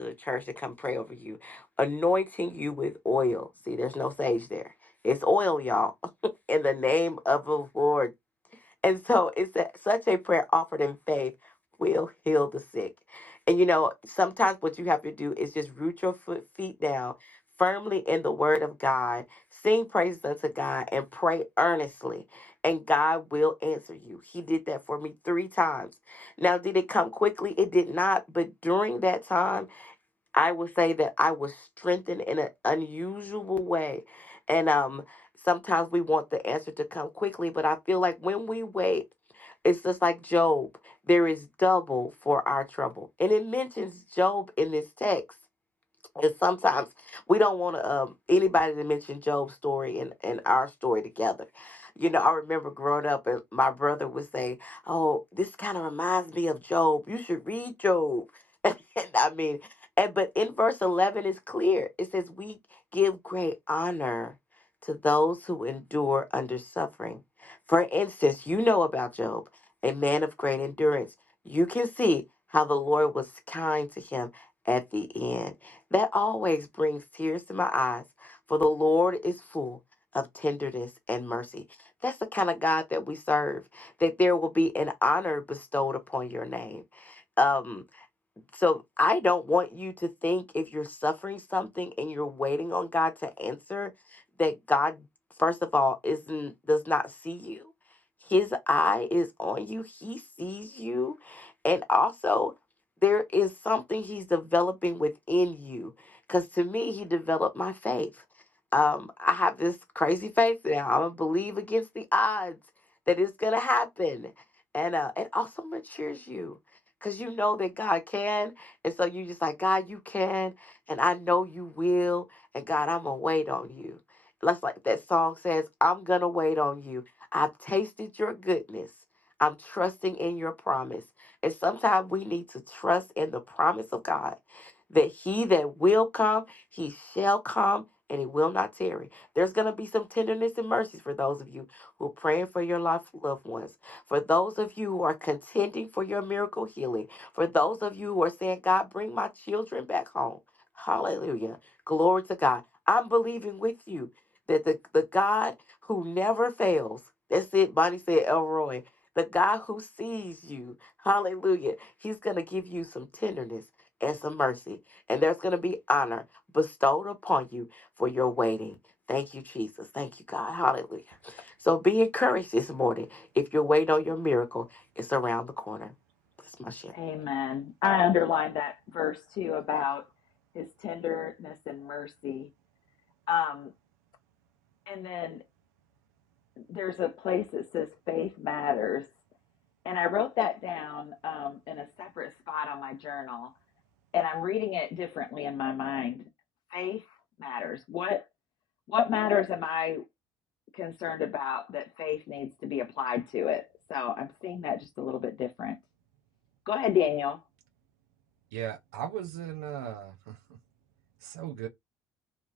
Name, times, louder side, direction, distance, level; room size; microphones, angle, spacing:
voice 1, 0.0-4.7 5.0-5.9 6.2-8.1 8.8-11.3 11.8-19.4 19.6-29.9 30.3-39.0 39.4-45.2 46.1-58.2 58.6-59.6 60.0-62.6 62.9-64.3 64.8-69.4 69.8-71.1 71.5-72.2 72.5-79.8 80.1-81.6 82.0-87.8 88.5-95.0 95.4-97.6 98.3-102.5 103.0-105.9 106.3-108.1 108.7-112.6 113.1-114.3 114.7-116.5 117.0-122.2 122.5-124.0 124.4-127.0 127.3-128.9 129.4-131.0 131.4-137.8 138.1-150.4 150.8-151.6 151.9-152.6 152.9-154.1 154.5-155.5 155.9-157.0 157.3-158.8 159.2-160.7 161.0-163.6 164.0-164.8 165.1-166.2 166.5-168.8 169.1-169.7 169.9-171.0 171.2-174.7 175.0-175.9 176.6-176.9, left 2 dB, 20° left, 0.9 m, -27 dB
voice 2, 177.0-180.0 180.6-182.5 183.3-183.7 184.9-185.4 186.7-189.0 189.9-193.5 194.1-196.2 196.7-197.0 197.4-198.2 198.9-200.0 200.8-203.6 203.9-205.8 206.7-207.4, left 10 dB, 60° left, 0.4 m, -30 dB
voice 3, 208.5-210.4 211.2-211.7, right 11 dB, 85° right, 0.5 m, -37 dB
3.0 x 2.4 x 2.5 m
hypercardioid pair, 55°, 9 cm